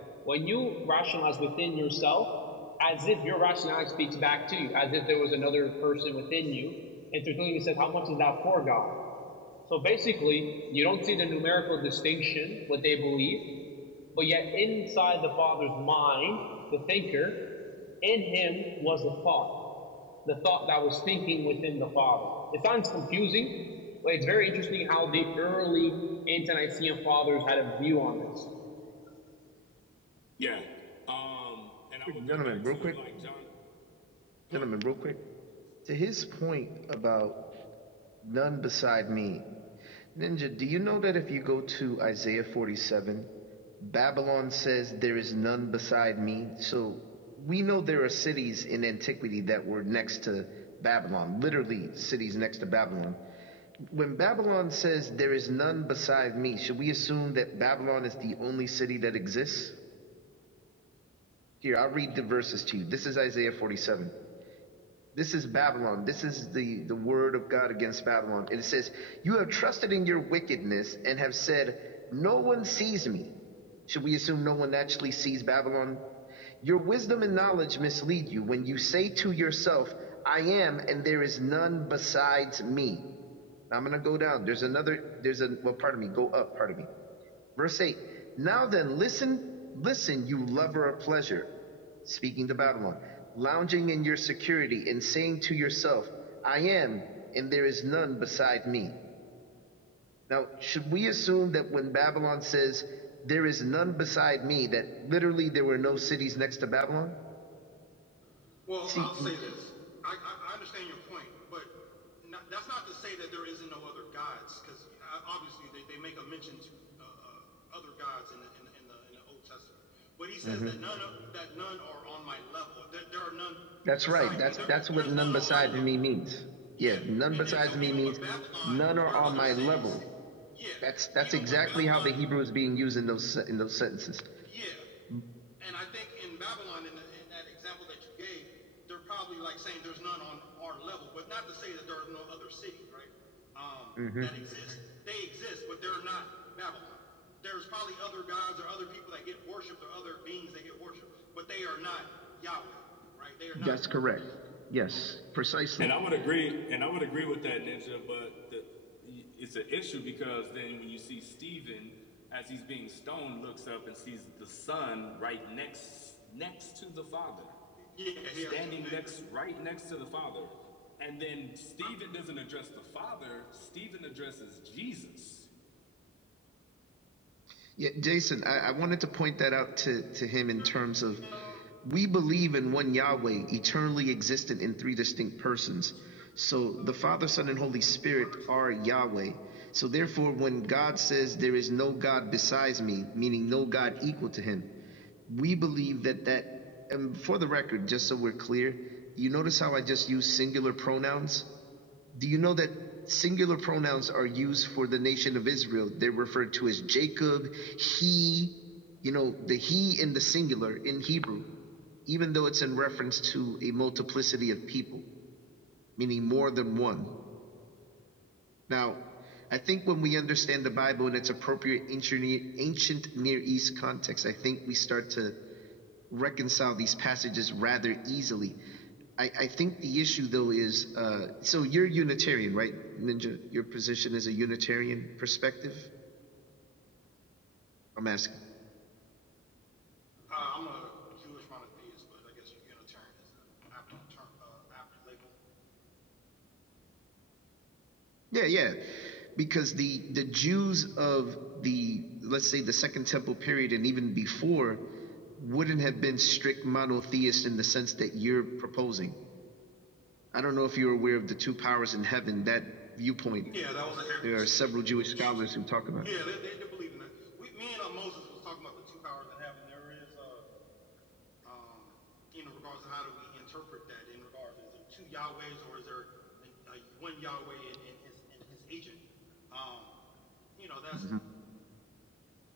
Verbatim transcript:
When you rationalize within yourself, as if your rationality speaks back to you, as if there was another person within you, and Tertullian says, how much is that for God? So basically, you don't see the numerical distinction, what they believe, but yet inside the Father's mind, the thinker, in him was the thought, the thought that was thinking within the Father. It sounds confusing, but it's very interesting how the early Ante-Nicene fathers had a view on this. Yeah. Um, and I gentlemen, real quick. Like John... Gentlemen, real quick. To his point about none beside me, Ninja, do you know that if you go to Isaiah forty-seven, Babylon says there is none beside me? So we know there are cities in antiquity that were next to Babylon, literally cities next to Babylon. When Babylon says there is none beside me, should we assume that Babylon is the only city that exists? Here, I'll read the verses to you. This is Isaiah forty-seven. This is Babylon. This is the, the word of God against Babylon. And it says, you have trusted in your wickedness and have said, no one sees me. Should we assume no one actually sees Babylon? Your wisdom and knowledge mislead you when you say to yourself, I am, and there is none besides me. Now I'm going to go down. There's another, there's a, well, pardon me, go up, pardon me. Verse eight, now then, listen, listen, you lover of pleasure, speaking to Babylon, lounging in your security and saying to yourself, I am, and there is none beside me. Now, should we assume that when Babylon says, there is none beside me, that literally there were no cities next to Babylon? Well, See, I'll say this. I, I understand your point, but not, that's not to say that there isn't no other gods, because obviously they, they make a mention to uh, uh, other gods in the, in, the, in, the, in the Old Testament. But he says mm-hmm. that none of, that none are on my level. That there are none. That's right. That's there, that's what none beside me means. Yeah, none besides me means none are on my level. Yeah. That's that's exactly how the Hebrew is being used in those in those sentences. Yeah. And I think in Babylon, in, the, in that example that you gave, they're probably like saying there's none on our level, but not to say that there are no other cities, right? Um, mm-hmm. That exist. They exist, but they're not Babylon. There's probably other gods or other people that get worshipped or other beings that get worshipped, but they are not Yahweh, right? They are not. That's correct. Yes, precisely. And I would agree, and I would agree with that, Ninja, but the, it's an issue because then when you see Stephen, as he's being stoned, looks up and sees the Son right next next to the Father, yeah, standing yeah. next, right next to the Father. And then Stephen doesn't address the Father, Stephen addresses Jesus. Yeah, Jason, I, I wanted to point that out to, to him in terms of, we believe in one Yahweh, eternally existent in three distinct persons. So the Father, Son, and Holy Spirit are Yahweh. So therefore, when God says there is no God besides me, meaning no God equal to him, we believe that that, and for the record, just so we're clear, you notice how I just use singular pronouns? Do you know that singular pronouns are used for the nation of Israel? They're referred to as Jacob, he, you know, the he in the singular in Hebrew, even though it's in reference to a multiplicity of people, meaning more than one. Now, I think when we understand the Bible in its appropriate ancient Near East context, I think we start to reconcile these passages rather easily. I, I think the issue, though, is, uh, so you're Unitarian, right, Ninja? Your position is a Unitarian perspective? I'm asking. Uh, I'm a Jewish monotheist, but I guess Unitarian is an apt term, uh, apt label. Yeah, yeah. Because the, the Jews of the, let's say, the Second Temple period and even before wouldn't have been strict monotheists in the sense that you're proposing. I don't know if you're aware of the two powers in heaven, that viewpoint. Yeah, that was a There are several Jewish scholars who talk about it. Yeah, they, they, they believe in that. We, me and uh, Moses was talking about the two powers in heaven. There is, uh, um, in regards to how do we interpret that in regards to is there two Yahwehs or is there a, a one Yahweh and, and, his, and his agent? Um, you know, that's... Mm-hmm.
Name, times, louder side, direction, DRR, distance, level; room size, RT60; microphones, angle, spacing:
voice 1, 0.2-2.3 2.8-6.7 7.1-8.9 9.7-13.4 14.1-16.4 16.7-17.4 18.0-19.5 20.3-23.5 24.0-25.9 26.3-28.4, left 3 dB, 45° left, 6 dB, 1.4 m, -28 dB
voice 2, 31.1-33.5 34.5-34.7 155.8-158.6 159.0-161.9 162.3-167.5 168.5-170.5 171.0-175.5, left 3 dB, 60° left, 7 dB, 1.3 m, -39 dB
voice 3, 32.1-33.3 34.5-35.2 35.9-37.3 38.2-39.4 39.8-43.3 43.8-47.0 47.4-50.4 50.8-59.7 61.6-64.1 65.1-71.7 72.1-73.2 73.9-76.0 76.3-79.9 80.2-83.0 83.7-86.9 87.6-89.4 89.7-91.4 92.1-93.0 93.3-96.1 96.4-97.0 97.3-98.9 100.3-102.8 103.2-107.1 108.9-109.3 120.4-120.7 123.9-126.4 126.8-128.2 128.6-130.0 130.8-134.2 135.1-135.2 144.0-144.3 153.5-154.2 154.7-155.9 177.8-181.2 181.8-194.6 195.3-196.4 196.9-198.7 199.2-201.4 202.1-202.7 203.1-208.5 209.0-211.4 212.1-215.0 216.0-217.1 218.7-219.0 219.5-225.3 226.1-228.8 229.2-235.9 238.0-238.3 248.3-254.8 255.4-259.1 260.3-262.6 263.0-263.5 264.2-266.1 280.9-281.2, right 4 dB, 70° right, 14 dB, 0.7 m, -30 dB
voice 4, 108.2-111.7 112.2-123.6 124.0-125.8 126.8-127.0 127.3-130.0 130.5-130.8 131.2-132.2 134.5-134.9 135.6-138.4 138.9-143.1 143.5-143.9 144.2-144.8 145.1-146.2 146.5-147.0 147.4-152.0 152.4-152.8 153.2-153.8 154.2-154.3 154.9-155.4 167.8-169.2 171.8-171.9 180.6-180.8 181.1-181.6 186.5-187.7 188.2-188.4 190.6-190.7 240.2-245.3 263.4-264.6 265.1-265.3 266.0-270.4 271.4-272.0 272.3-276.0 276.4-278.9 279.5-279.9 280.6-281.2, left 1 dB, 10° left, -1 dB, 2.5 m, -44 dB
29.0 x 20.0 x 7.1 m, 2.6 s
head